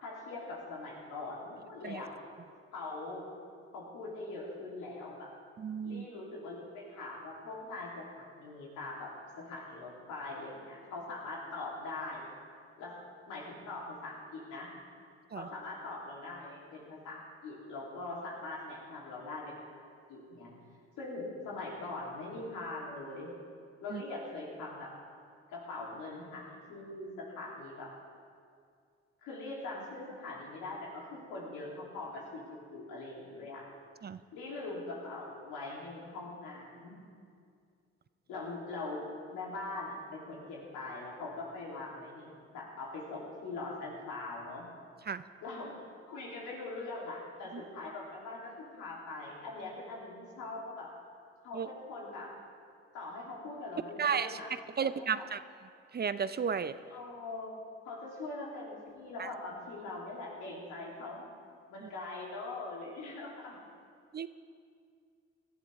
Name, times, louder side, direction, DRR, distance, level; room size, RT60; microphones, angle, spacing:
voice 1, 0.0-2.1 2.7-3.2 3.7-5.3 5.8-9.1 9.4-12.3 12.8-13.0 13.3-14.7 15.3-19.7 20.1-20.5 21.0-23.3 23.8-24.9 25.5-26.4 26.7-27.9 29.2-33.6 34.3-37.0 38.3-44.6 45.4-45.7 46.1-50.9 51.4-52.3 52.9-54.5 54.8-55.2 56.9-61.3 61.7-63.6, left 2 dB, 85° left, -4 dB, 3.3 m, -42 dB
voice 2, 5.6-6.1 15.3-15.5 23.9-24.0 34.0-34.2 45.1-45.2 47.5-47.6 51.5-51.7 54.0-54.4 54.8-55.4 55.9-56.8 59.2-59.3 61.8-61.9 64.1-64.3, right 7 dB, 35° right, 14 dB, 0.5 m, -33 dB
18.0 x 12.0 x 3.6 m, 2.2 s
supercardioid pair, 60°, 30 cm